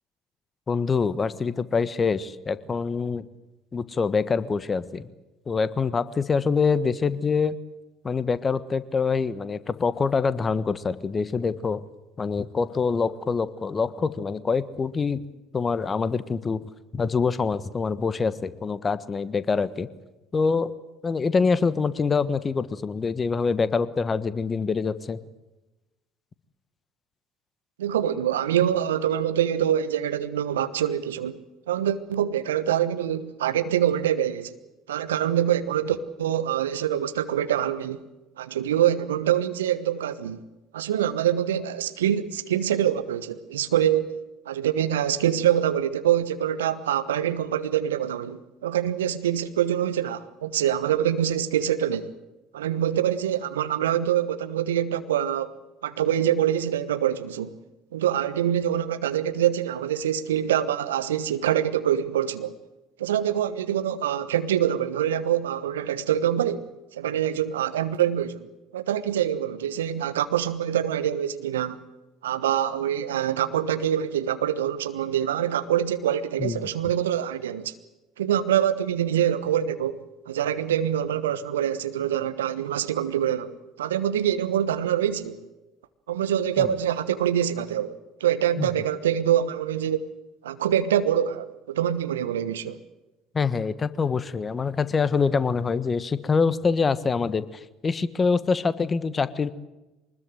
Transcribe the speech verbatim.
বন্ধু, ভার্সিটি তো প্রায় শেষ এখন। বুঝছো, বেকার বসে আছি। তো এখন ভাবতেছি আসলে দেশের যে মানে বেকারত্ব একটা ভাই মানে একটা প্রকট আকার ধারণ করছে আর কি। দেশে দেখো মানে কত লক্ষ লক্ষ লক্ষ কি মানে কয়েক কোটি তোমার আমাদের কিন্তু যুব সমাজ তোমার বসে আছে, কোনো কাজ নাই, বেকার আর কি। তো মানে এটা নিয়ে আসলে তোমার চিন্তা ভাবনা কি করতেছো বন্ধু, এই যে এইভাবে বেকারত্বের হার যে দিন দিন বেড়ে যাচ্ছে? দেখো বন্ধু, আমিও আহ, তোমার মতোই হয়তো এই জায়গাটার জন্য ভাবছি অনেক কিছু। কারণ দেখো, বেকারত্ব হার কিন্তু আগের থেকে অনেকটাই বেড়ে গেছে। তার কারণ দেখো, এখন তো আহ, দেশের অবস্থা খুব একটা ভালো নেই। আর যদিও এমনটাও নেই যে একদম কাজ নেই। আসলে না, আমাদের মধ্যে স্কিল স্কিল সেটের অভাব রয়েছে, বিশেষ করে আর যদি আমি স্কিল সেটের কথা বলি, দেখো যে কোনো একটা প্রাইভেট কোম্পানি যদি আমি এটা কথা বলি, ওখানে যে স্কিল সেট প্রয়োজন হয়েছে না হচ্ছে, আমাদের মধ্যে কিন্তু সেই স্কিল সেটটা নেই। মানে আমি বলতে পারি যে আমার আমরা হয়তো গতানুগতিক একটা আহ, পাঠ্য বই যে পড়েছি সেটাই আমরা পড়ে চলছি। কিন্তু আলটিমেটলি যখন আমরা কাজের ক্ষেত্রে যাচ্ছি না, আমাদের সেই স্কিলটা বা আহ, সেই শিক্ষাটা কিন্তু প্রয়োজন পড়ছিল। তাছাড়া দেখো, আমি যদি কোনো ফ্যাক্টরি কথা বলি, ধরে রাখো আহ, কোনো একটা টেক্সটাইল কোম্পানি, সেখানে একজন এমপ্লয়ের প্রয়োজন। এবার তারা কি চাইবে বলো, যে সেই আহ, কাপড় সম্বন্ধে তার কোনো আইডিয়া রয়েছে কিনা, আহ, বা ওই আহ, কাপড়টাকে এবার কি কাপড়ের ধরন সম্বন্ধে বা মানে কাপড়ের যে কোয়ালিটি থাকে সেটা সম্বন্ধে কতটা আইডিয়া আছে। কিন্তু আমরা বা তুমি যে নিজে লক্ষ্য করে দেখো, যারা কিন্তু এমনি নর্মাল পড়াশোনা করে আসছে, ধরো যারা একটা ইউনিভার্সিটি কমপ্লিট করে এলো, তাদের মধ্যে কি এরকম কোনো ধারণা রয়েছে? আমরা যে ওদেরকে আমাদের হাতে খড়ি দিয়ে শেখাতে হবে। তো এটা একটা বেকারত্ব, কিন্তু আমার মনে হয় যে আহ, খুব একটা বড় কারণ। তো তোমার কি মনে হয় বলে এই বিষয়ে? হ্যাঁ হ্যাঁ, এটা তো অবশ্যই। আমার কাছে আসলে এটা মনে হয় যে শিক্ষা ব্যবস্থা যে আছে আমাদের, এই শিক্ষা ব্যবস্থার সাথে কিন্তু চাকরির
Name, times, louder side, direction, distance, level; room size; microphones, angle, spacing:
voice 1, 0.7-3.2 3.7-5.1 5.5-7.6 8.0-11.8 12.2-15.2 15.5-16.6 16.9-19.9 20.3-20.7 21.0-25.2 76.4-76.7 86.6-86.7 88.6-88.7 93.3-99.5, left 5 dB, 30° left, 1.3 m, -25 dB
voice 2, 27.8-31.4 31.7-34.5 34.9-38.0 38.4-40.4 40.7-44.2 44.5-52.1 52.5-55.6 55.8-57.5 57.9-62.5 63.0-68.5 68.7-71.8 72.2-77.7 78.2-85.4 86.1-87.9 88.2-90.0 90.4-92.8, right 10 dB, 80° right, 1.2 m, -25 dB
24.0 x 20.0 x 8.0 m
figure-of-eight pair, 60°, 0 cm